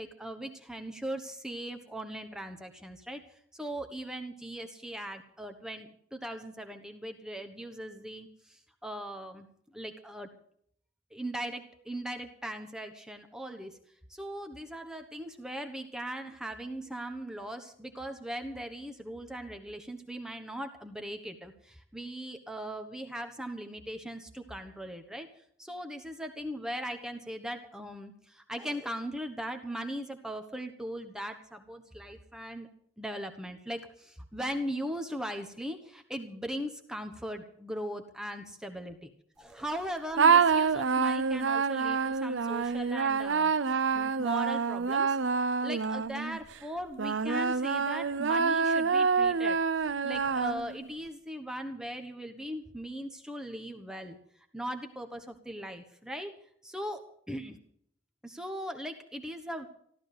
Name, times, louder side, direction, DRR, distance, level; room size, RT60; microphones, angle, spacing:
voice 1, 0.0-3.2 3.5-10.3 11.1-13.8 14.1-25.3 25.6-32.7 33.0-39.1 39.4-49.6 50.0-54.2 54.5-56.3 56.6-57.6 58.2-59.7, equal, 5° right, 5 dB, 1.2 m, -39 dB
sound 1, 40.2-46.4 47.0-50.9, right 5 dB, 85° right, 0.7 m, -27 dB
14.5 x 13.0 x 6.7 m, 0.65 s
head